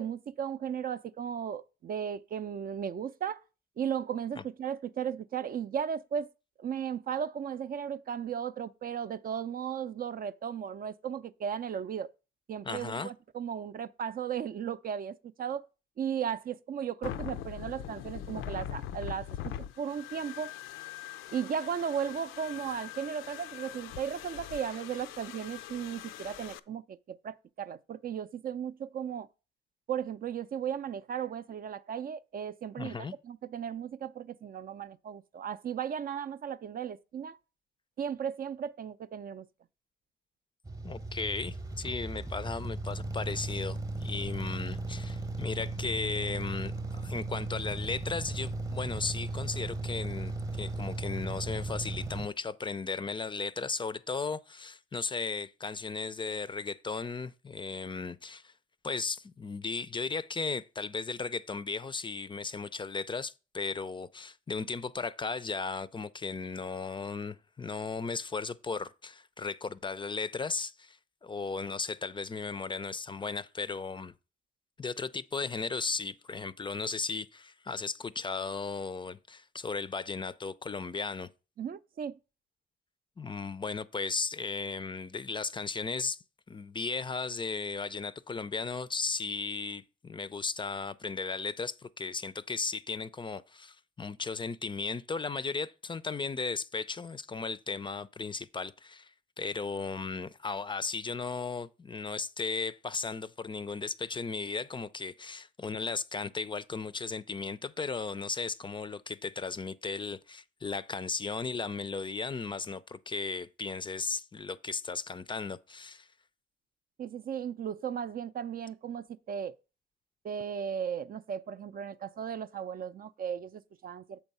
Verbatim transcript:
música, un género así como de que me gusta y lo comienzo a Ah, escuchar, escuchar, escuchar y ya después me enfado como de ese género y cambio a otro, pero de todos modos lo retomo, no es como que queda en el olvido. Siempre busco ajá. así como un repaso de lo que había escuchado y así es como yo creo que me aprendo las canciones, como que las, a- las escucho por un tiempo y ya cuando vuelvo como al género otra vez, resulta y resulta que ya me sé las canciones sin ni siquiera tener como que, que practicarlas, porque yo sí soy mucho como, por ejemplo, yo si voy a manejar o voy a salir a la calle, eh, siempre en el Ujú. carro tengo que tener música porque si no, no manejo a gusto. Así vaya nada más a la tienda de la esquina, siempre, siempre tengo que tener música. Okey. Sí, me pasa me pasa parecido. Y, mm, mira que, mm, en cuanto a las letras, yo, bueno, sí considero que n que como que no se me facilita mucho aprenderme las letras, sobre todo, no sé, canciones de reguetón, em, pues, di yo diría que tal vez del reguetón viejo sí me sé muchas letras, pero de un tiempo para acá ya como que no no me esfuerzo por recordar las letras, o no sé, tal vez mi memoria no es tan buena, pero de otro tipo de géneros sí, por ejemplo, no sé si has escuchado sobre el vallenato colombiano. Ujú, sí. Mm, Bueno, pues em, de las canciones viejas de vallenato colombiano sí me gusta aprender las letras porque siento que sí tienen como mucho sentimiento. La mayoría son también de despecho, es como el tema principal. Pero mm, a- así yo no, no esté pasando por ningún despecho en mi vida, como que uno las canta igual con mucho sentimiento, pero no sé, es como lo que te transmite el, la canción y la melodía, más no porque pienses lo que estás cantando. Sí, sí, sí, incluso más bien también como si te, te, no sé, por ejemplo, en el caso de los abuelos, ¿no? Que ellos escuchaban ciertas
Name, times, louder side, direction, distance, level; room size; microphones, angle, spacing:
voice 1, 0.0-3.4 3.8-6.3 6.6-12.1 12.5-15.7 16.0-19.4 19.8-20.5 21.3-29.3 29.9-33.0 33.2-37.4 38.0-39.5 81.6-82.2 117.0-119.5 120.2-124.2, right 8 dB, 45° right, 0.4 m, -36 dB
voice 2, 12.6-13.1 32.8-33.2 40.8-58.5 58.8-74.1 74.8-81.3 83.2-99.1 99.4-116.1, left 4 dB, 25° left, 0.4 m, -36 dB
Blow dryer, 17.0-26.6, left 10 dB, 85° left, 0.5 m, -42 dB
sound 1, 40.6-52.3, right 2 dB, 15° right, 0.9 m, -36 dB
7.1 x 4.6 x 5.4 m
cardioid pair, 90°, 20 cm